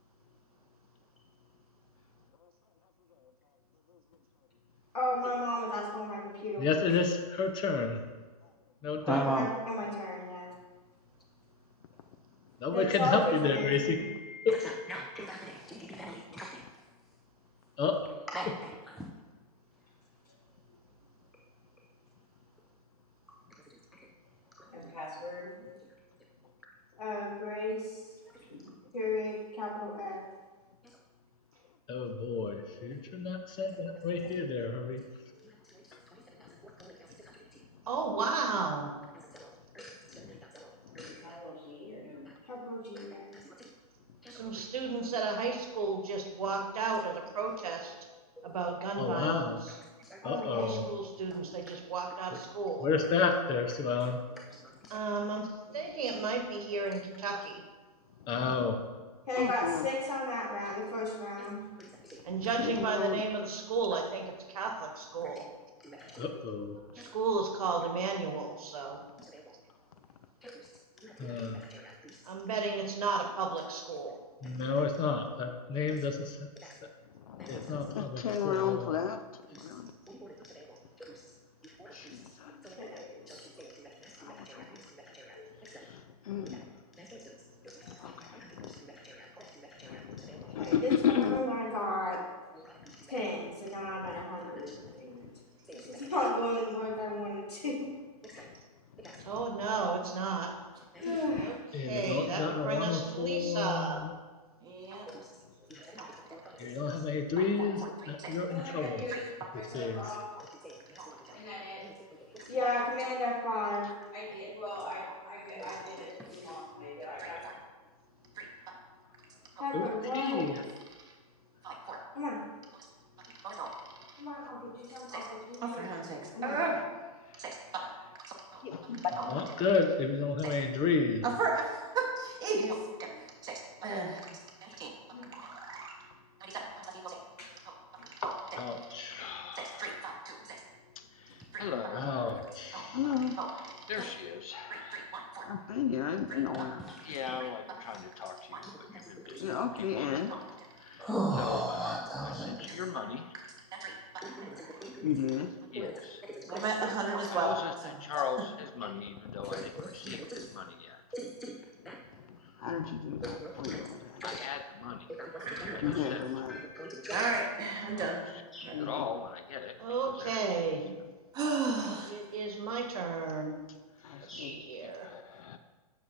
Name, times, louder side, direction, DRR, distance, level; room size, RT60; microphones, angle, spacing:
voice 1, 4.9-6.9 9.3-10.5 12.6-14.1 24.7-25.7 27.0-28.1 28.5-28.6 28.9-30.3 35.3-35.4 41.0-43.4 50.2-50.9 54.0-54.1 55.7-55.8 59.3-61.7 65.9-66.2 82.4-83.5 85.3-85.8 89.9-90.0 90.5-90.9 91.3-92.2 93.1-95.3 95.7-97.9 98.3-98.4 101.0-101.6 105.6-105.9 108.4-110.4 111.3-112.0 112.5-117.4 119.6-120.6 122.1-122.5 124.2-125.9 126.3-126.6 128.9-129.5 135.1-135.3 137.4-137.5 138.0-138.1 159.4-159.5 174.8-174.9, left 1 dB, 80° left, -2 dB, 2.1 m, -36 dB
voice 2, 6.6-8.0 8.8-9.2 12.6-14.0 14.5-14.6 17.8-18.1 31.9-35.0 49.0-49.6 50.2-50.8 52.8-54.2 58.3-58.8 66.2-66.7 71.2-71.6 74.4-76.3 77.5-78.8 101.7-104.0 106.6-109.0 109.7-110.0 119.7-119.8 120.1-120.5 128.6-128.7 129.2-131.2 138.6-139.3 142.0-143.0, left 5 dB, 25° left, 6 dB, 0.7 m, -31 dB
voice 3, 9.0-9.5 13.6-16.6 18.3-19.1 28.3-28.4 32.9-33.0 35.5-35.6 36.4-36.5 36.8-37.0 39.3-41.2 42.9-43.0 43.4-43.7 44.2-44.4 48.4-48.6 50.1-50.2 54.3-54.4 54.8-54.9 61.8-62.2 65.8-66.3 67.0-67.1 69.3-69.4 70.4-70.6 71.0-72.2 74.6-74.7 75.9-76.0 76.6-76.7 77.4-77.7 79.5-79.6 80.1-80.7 81.0-81.2 81.6-82.2 82.6-82.8 83.3-84.8 85.1-85.4 85.6-85.7 87.0-87.3 87.6-89.5 89.8-90.7 92.6-93.0 95.7-96.0 98.4-98.5 99.0-99.2 100.9-101.2 105.1-105.3 105.7-107.0 108.7-108.9 110.6-111.2 111.8-111.9 112.3-112.5 115.6-115.7 116.0-116.6 144.0-144.1 147.2-147.4 148.6-149.4 151.0-152.7 154.2-155.1 155.8-155.9 156.2-156.6 159.5-160.4 161.1-161.5 161.9-162.0 163.2-163.8 164.2-164.4 165.1-166.0 166.5-167.3 168.5-168.6 174.3-174.6, right 1 dB, ahead, -1 dB, 0.3 m, -41 dB
voice 4, 34.1-34.9 35.2-35.3 35.9-36.0 36.4-36.5 40.1-40.4 40.8-41.2 41.8-41.9 58.2-59.0 59.3-59.9 62.6-63.2 77.1-79.2 79.5-79.9 81.9-82.7 83.4-83.5 84.2-84.8 85.7-86.8 87.6-88.8 89.8-91.4 92.8-93.0 94.0-94.2 94.7-95.3 98.3-98.6 99.0-99.4 101.4-101.5 105.1-105.3 107.1-107.3 107.7-107.8 108.7-108.8 111.3-111.4 116.3-116.9 124.6-124.8 126.2-126.4 127.3-127.4 128.7-128.9 129.4-129.5 138.2-138.7 139.1-140.0 141.0-143.4 143.9-145.1 145.5-153.4 155.0-156.3 157.3-161.0 162.1-165.1 165.6-166.6 167.9-168.1 168.3-169.8 170.2-170.4 174.0-175.6, left 8 dB, 60° left, 10 dB, 0.4 m, -37 dB
voice 5, 37.9-38.9 44.3-48.0 48.4-49.8 50.5-52.9 54.9-57.6 62.2-65.5 66.9-69.0 72.2-74.2 74.8-74.9 99.2-100.5 101.4-104.0 169.8-170.9 171.7-173.5 174.3-175.1, right 4 dB, 65° right, 4 dB, 1.2 m, -34 dB
voice 6, 104.6-105.1 106.0-106.1 107.4-107.7 108.0-108.4 109.1-109.2 111.0-111.4 115.7-115.8 117.2-117.5 118.4-118.5 120.3-120.4 121.6-122.0 123.4-123.7 125.1-125.2 125.6-126.8 127.4-127.6 128.2-128.6 129.2-129.5 130.4-130.6 131.2-134.3 134.6-134.9 135.3-135.9 136.4-137.2 137.6-137.7 138.2-138.3 139.5-140.6 141.5-141.6 142.7-142.8 143.4-143.5 144.7-145.5 147.4-147.5 148.5-148.6 150.3-150.4 152.7-152.8 153.7-153.9 154.4-154.8 156.5-158.0 165.4-165.7 167.1-168.2 168.6-168.8 171.3-172.1, right 3 dB, 20° right, 0 dB, 1.2 m, -36 dB
9.3 x 6.3 x 2.6 m, 1.3 s
hypercardioid pair, 120°, 20 cm